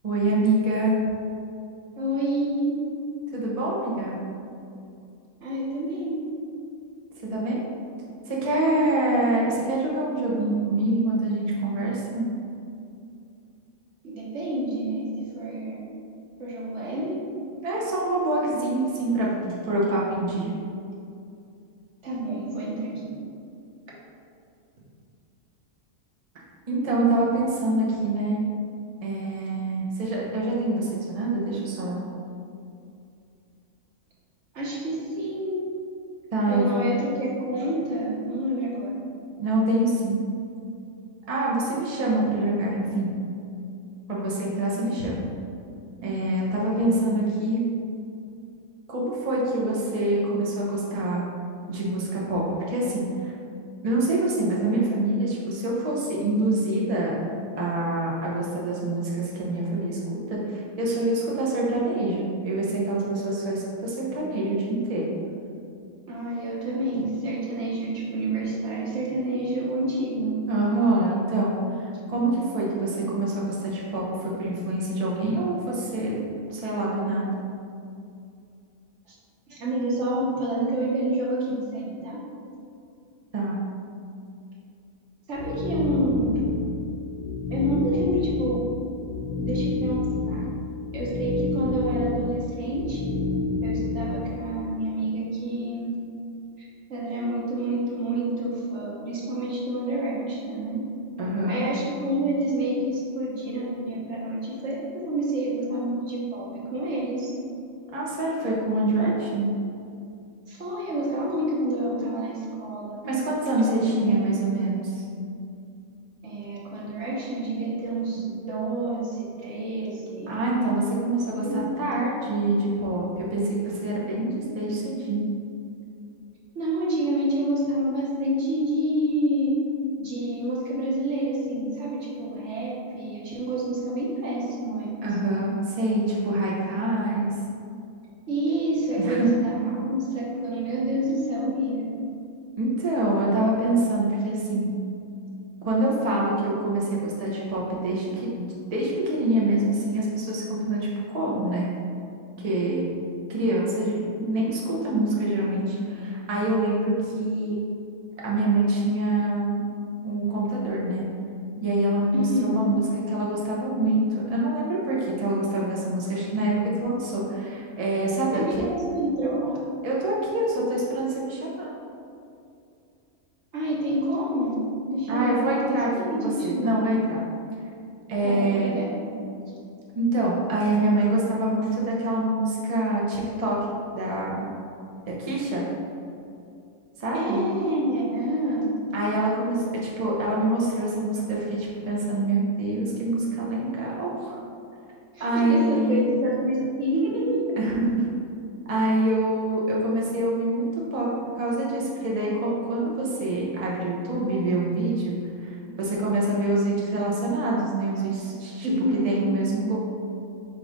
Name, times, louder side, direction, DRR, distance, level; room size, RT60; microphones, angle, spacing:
voice 1, 0.0-0.9 3.3-4.2 7.3-7.6 8.3-12.3 17.6-20.5 26.7-28.4 29.0-32.0 36.3-36.9 39.4-40.2 41.3-43.2 44.1-45.2 46.0-47.6 48.9-51.2 51.7-52.4 52.7-53.3 53.8-57.2 57.6-60.0 60.3-65.1 70.5-76.2 76.5-77.3 83.3-83.6 101.2-101.7 107.9-109.5 113.0-115.0 120.3-125.2 135.0-137.3 139.0-139.3 142.6-144.7 145.6-151.7 152.4-152.8 153.3-157.6 158.2-159.6 160.0-161.1 161.6-168.4 169.8-171.8 175.1-177.2 178.1-178.7 179.9-183.6 183.9-184.5 185.1-185.7 187.0-187.4 188.9-194.4 195.2-196.1 197.6-198.0 198.7-201.1 201.4-208.7 209.0-209.7, right 2 dB, 30° right, -5 dB, 0.9 m, -25 dB
voice 2, 2.0-2.8 5.4-6.2 8.7-9.0 14.0-15.8 16.4-17.2 22.0-23.2 34.5-35.6 36.5-39.0 60.9-61.0 66.1-70.4 79.1-79.2 79.5-82.2 85.3-86.4 87.5-88.7 89.4-90.5 90.9-93.1 93.6-95.9 96.6-100.8 101.5-106.4 106.7-107.3 110.5-113.0 113.7-114.6 116.2-120.3 121.3-121.8 126.5-129.6 130.0-134.9 138.3-142.0 162.1-162.6 168.3-169.6 173.5-176.8 178.2-179.1 187.1-188.7 195.1-197.6 208.6-209.1, right 1 dB, 60° right, -5 dB, 1.4 m, -28 dB
sound 1, 85.3-94.6, left 3 dB, 55° left, 0.9 m, -29 dB
4.7 x 3.9 x 5.1 m, 2.5 s
omnidirectional pair, 1.4 m